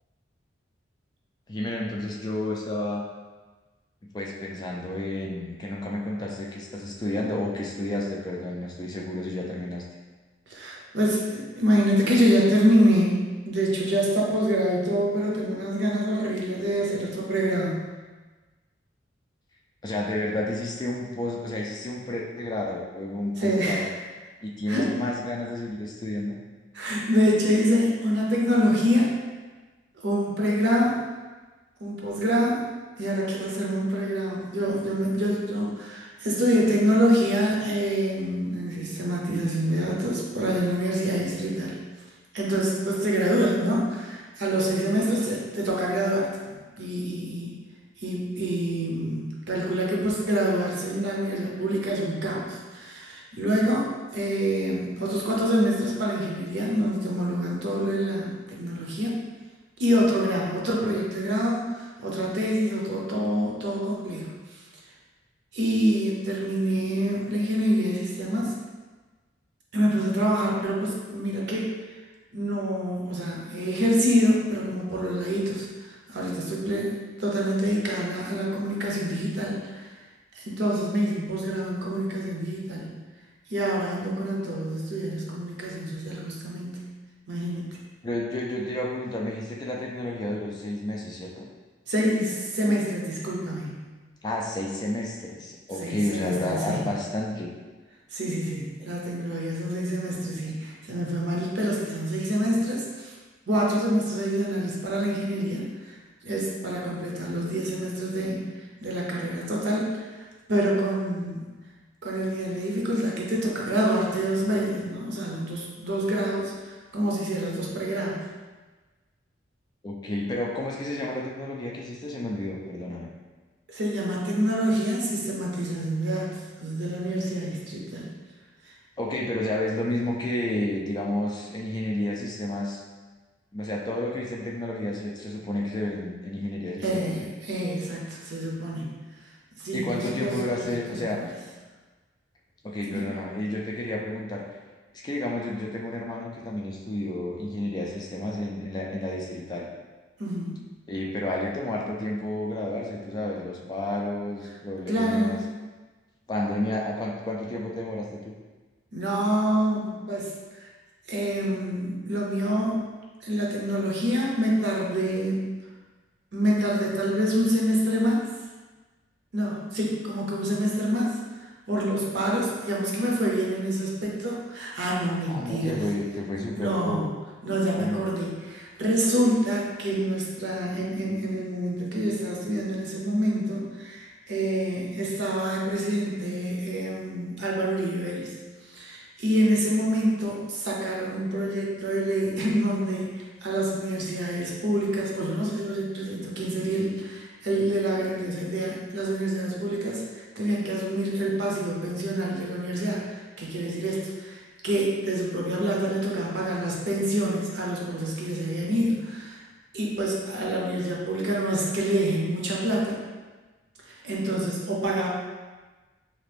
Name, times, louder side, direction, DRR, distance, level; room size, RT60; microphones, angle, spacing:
voice 1, 1.5-3.1 4.0-9.8 19.8-23.9 24.4-26.4 88.0-91.4 94.2-97.5 119.8-123.1 129.0-132.8 133.5-137.3 139.7-141.3 142.6-144.6 144.9-149.7 150.9-155.4 156.3-158.3 175.3-177.1 177.8-178.1, left 1 dB, 20° left, -1 dB, 0.3 m, -31 dB
voice 2, 10.5-17.9 23.4-23.9 24.7-24.9 26.8-29.1 30.0-31.0 31.8-32.6 33.0-41.8 42.3-47.5 48.0-59.2 59.8-64.4 65.5-68.5 69.7-71.7 72.3-79.9 80.4-83.0 83.5-86.8 87.3-87.8 91.9-93.8 95.8-96.9 98.1-103.1 103.5-106.0 106.2-108.5 108.8-111.5 112.0-118.3 123.7-128.1 128.7-128.8 136.8-139.0 139.6-140.4 140.9-141.3 142.9-143.0 150.2-150.7 154.9-155.4 158.9-160.3 160.6-160.7 161.1-162.8 163.2-165.5 166.3-168.3 169.3-175.8 176.6-177.0 177.4-188.3 188.7-209.4 209.7-213.0 213.9-215.1, equal, 65° right, -3 dB, 0.7 m, -26 dB
2.9 x 2.5 x 3.3 m, 1.3 s
head